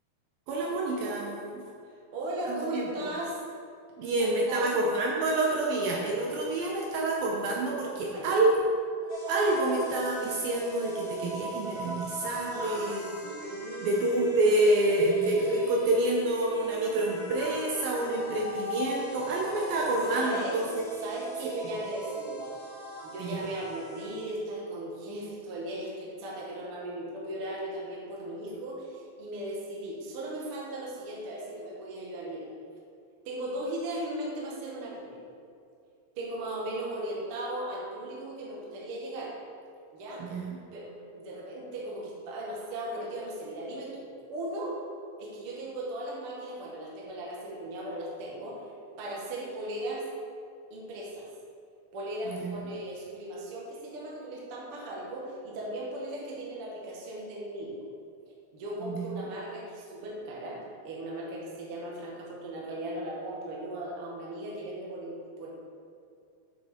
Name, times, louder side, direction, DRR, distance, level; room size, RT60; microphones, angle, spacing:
voice 1, 0.5-1.6 2.5-3.1 4.0-8.6 9.3-13.0 13.8-20.7 23.2-23.5 40.2-40.5 52.3-52.6 58.8-59.1, right 2 dB, 75° right, -2 dB, 2.3 m, -28 dB
voice 2, 2.1-3.4 4.2-4.7 8.1-8.4 12.5-14.0 19.7-19.8 20.1-20.6 21.0-22.4 23.0-32.5 33.2-35.2 36.2-39.3 39.9-40.3 40.7-44.8 45.2-48.6 49.0-50.1 50.7-51.3 51.9-57.8 58.3-60.6 60.8-65.5, right 1 dB, 60° right, -4 dB, 1.5 m, -37 dB
sound 1, 9.1-24.0, right 1 dB, 80° left, 3.9 m, -39 dB
9.7 x 6.5 x 3.6 m, 2.3 s
omnidirectional pair, 4.8 m